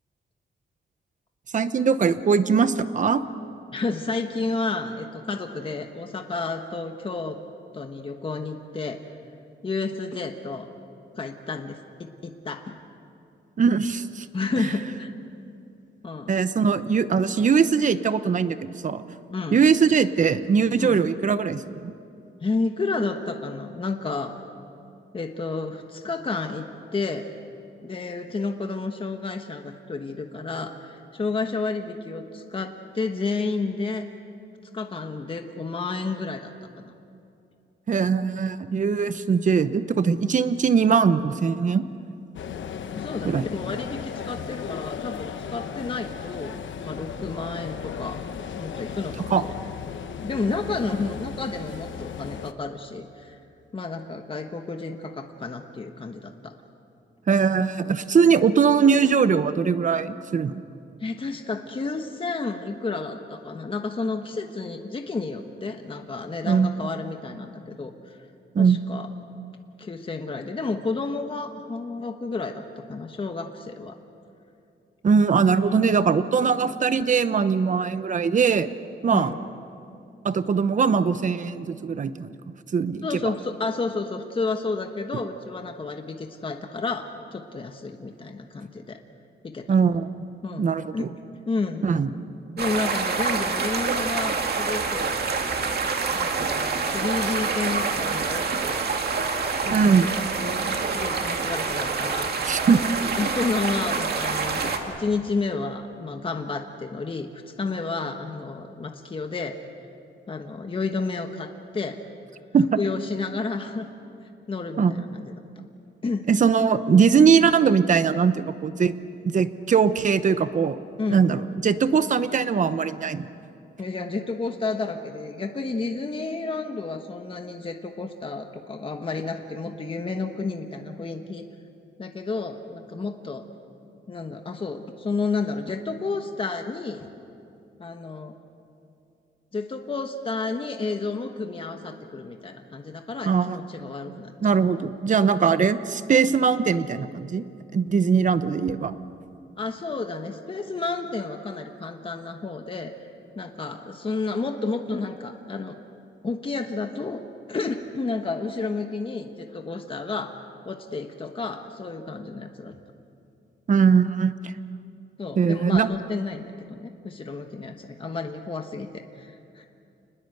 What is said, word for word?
最近どっか旅行行きましたか？最近は、えっと、家族で大阪と京都に旅行に行って、ユーエスジェー とか行ったんです。い行った。うん。うん。えーその、ゆ、私 ユーエスジェー 行ったことないんだけどさ、うん。ユーエスジェー って入うん。場料いくらぐらいするの？えーいくらだったかななんか、えっと、ふつかかん行って、で、うちの子供障害者がひとりいるから、障害者割引を使って全員でふつかかんでごまん円ぐらいだったかな。へえ、ユーエスジェー でってことでいちにちにまんごせんえんそうだね。ぐらい。でも割引使ってるから、多分使ってないと、まあ、ろくまん円とか、もっといくのかも高っ。しれない。でも中の、中でももっとお金かかるし、まあなんか外国人価格かなっていう感じだった。へえ、普通に大人の入場料はどれぐらいするの？え、確かきゅうせんいくらだったかな。なんかその季節に、時期によって、なんか値段が変わるみたいなんだけど、うん。確かきゅうせんえんぐらいで。でも子供が半額ぐらいだったかな、小学生は。うん、あ、なるほどね。だから大人がふたりで、まあにまん円ぐらいで、まあ、あと子供がまあごせんえんずつぐらいって感じか。普通に行けば。そうそう、そあ、そうそうそう、普通はそうだけど、うちはなんか割引使えたから、ちょっと安いみたいな感じで行けた。うん。うん。なるほど。うん。うん。うん。でもなんかね、全部人形がすごく、なんていうのかな、スリーディー 系のがすごくて、なんかね、うん。お腹がすごい気持ち悪くなるから、そのまま、あの、いちにちめは、まあ、頑張って乗り、ふつかめは、あの、松清で、あの、酔い止めを買って、服用しながら乗るみたいな感じだった。え、その、ディズニーランドみたいな、なんていうか、こう、絶、絶叫系というか、こう、なんだうん。ろう、ジェットコースターみたいのはあんまりないの？いや、ジェットコースターだらけで、逆にディズニーランドはそんなにジェットコースターとかがあんまりなくて、もっと夢の国みたいな雰囲気だけど、なんかもっと、なんだ、あ、そう、そのなんだろう、ジェットコースターに、あの、ジェットコースターに映像も組み合わさってくるみたいな感じだから気持あちが悪くなっあ、ちゃう。なるほど。じゃあ、なんかあれスペースマウンテンみたいな感じ？ディズニーランドで言えば。あ、そうだね。スペースマウンテンはかなり簡単な方で、なんか、そんな、もっともっとなんか、あの、大きいやつだと、なんか、後ろ向きにジェットコースターが落ちていくとか、そういう感じのやつだった。うん。そう。でもえー、まあ、乗っな、てないんだけどね。後ろ向きのやつがあんまりに怖すぎて。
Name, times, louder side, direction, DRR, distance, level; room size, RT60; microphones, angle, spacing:
voice 1, 1.5-3.2 13.6-14.3 16.3-19.0 19.5-21.9 37.9-41.9 43.2-43.4 49.3-49.4 57.3-60.6 66.5-66.9 68.5-68.8 75.0-78.7 79.0-79.3 80.2-82.3 82.7-83.1 89.7-90.1 90.6-91.1 91.8-92.2 99.7-100.1 102.4-102.8 112.5-112.7 114.8-114.9 116.3-118.9 119.2-120.8 121.1-123.3 143.2-143.6 144.4-147.5 147.7-148.9 163.7-164.5 165.4-165.9, right 6 dB, 40° right, 13 dB, 0.9 m, -21 dB
voice 2, 3.7-7.4 7.7-9.0 9.6-10.7 11.1-12.7 14.3-15.1 16.0-16.3 19.3-19.6 20.8-21.0 22.4-24.3 25.1-26.6 26.9-27.3 27.8-34.1 34.7-36.5 36.9-37.0 42.9-48.2 48.6-49.5 50.2-53.4 53.7-56.5 57.5-57.6 61.0-68.3 68.6-69.1 69.8-72.6 72.9-73.9 75.6-75.9 79.1-79.4 83.0-89.0 89.4-89.8 90.4-90.7 90.9-91.1 91.5-91.9 92.6-95.1 96.1-98.9 99.6-102.3 103.1-107.3 107.6-109.6 110.3-112.0 112.8-113.9 114.5-115.3 116.0-116.3 121.0-121.3 123.8-131.4 132.0-133.4 134.1-137.1 137.8-138.3 139.5-144.5 149.6-152.9 153.4-155.8 156.2-157.2 157.5-160.3 160.6-162.8 165.2-169.6, left 3 dB, 30° left, 5 dB, 1.3 m, -31 dB
sound 1, 42.3-52.5, left 8 dB, 90° left, 1.1 m, -36 dB
sound 2, 92.6-104.8, right 4 dB, 55° right, 2.3 m, -26 dB
29.0 x 20.5 x 8.0 m, 2.6 s
wide cardioid pair, 155°, 19 cm